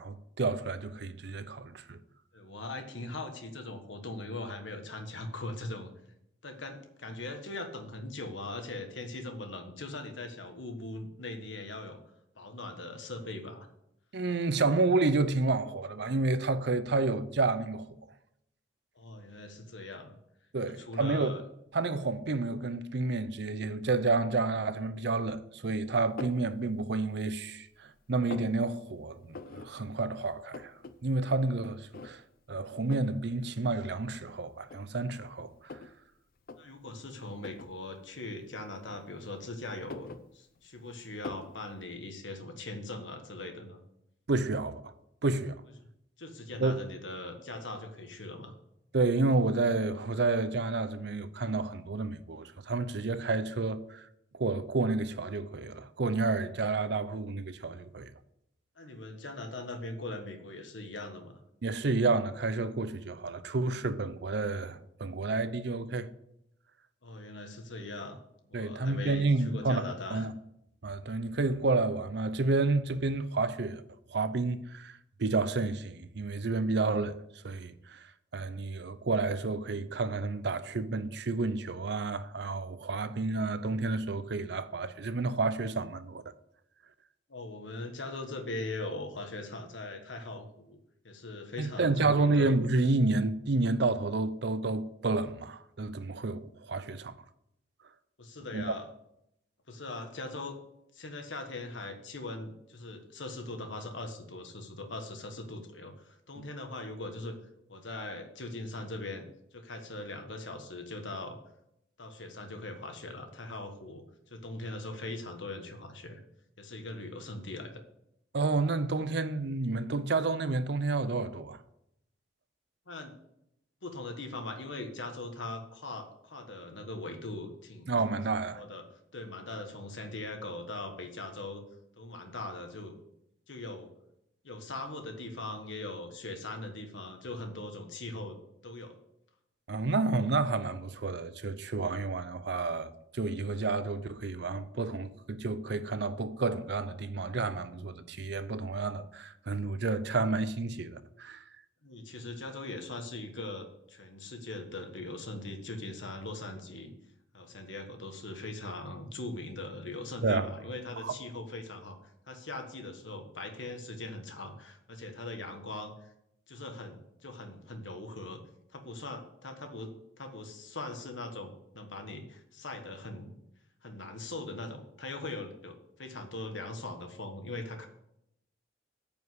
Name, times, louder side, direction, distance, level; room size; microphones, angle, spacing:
voice 1, 0.0-2.0 14.1-17.9 20.5-21.4 21.7-30.7 31.0-32.2 32.5-35.8 44.3-44.9 45.2-45.6 46.6-46.8 48.9-54.1 54.3-58.1 61.6-66.1 68.5-70.3 70.8-73.8 74.1-77.2 77.4-86.2 91.6-97.2 98.5-98.6 118.3-121.6 127.9-128.6 139.7-151.4 160.2-160.5 161.0-161.1, right 3 dB, 65° right, 0.6 m, -30 dB
voice 2, 2.3-5.9 6.4-12.0 12.3-13.7 18.9-20.1 20.8-21.4 36.6-40.1 40.3-43.8 46.2-48.5 58.8-61.4 67.0-68.2 68.5-70.3 87.3-92.6 98.2-98.9 99.7-100.5 100.9-107.4 107.7-109.3 109.5-111.4 112.0-116.2 116.6-117.8 122.9-123.2 123.8-127.9 128.5-128.9 129.1-131.6 132.0-133.0 133.5-133.9 134.4-138.4 138.6-139.0 151.8-156.9 157.3-162.0 162.3-166.1 166.5-168.4 168.7-173.3 173.8-177.9, left 2 dB, 85° left, 1.5 m, -41 dB
sound 1, 26.2-26.5 27.0-27.7 28.0-28.5 29.3-29.7 30.0-30.1 30.3-30.9 31.3-31.4 31.9-32.4 32.9-33.2 34.0-34.1 34.6-36.0 36.4-36.6 37.4-37.7 38.7-39.4 39.7-40.8 41.2-41.6, left 3 dB, 50° left, 0.6 m, -43 dB
9.5 x 5.3 x 8.0 m
head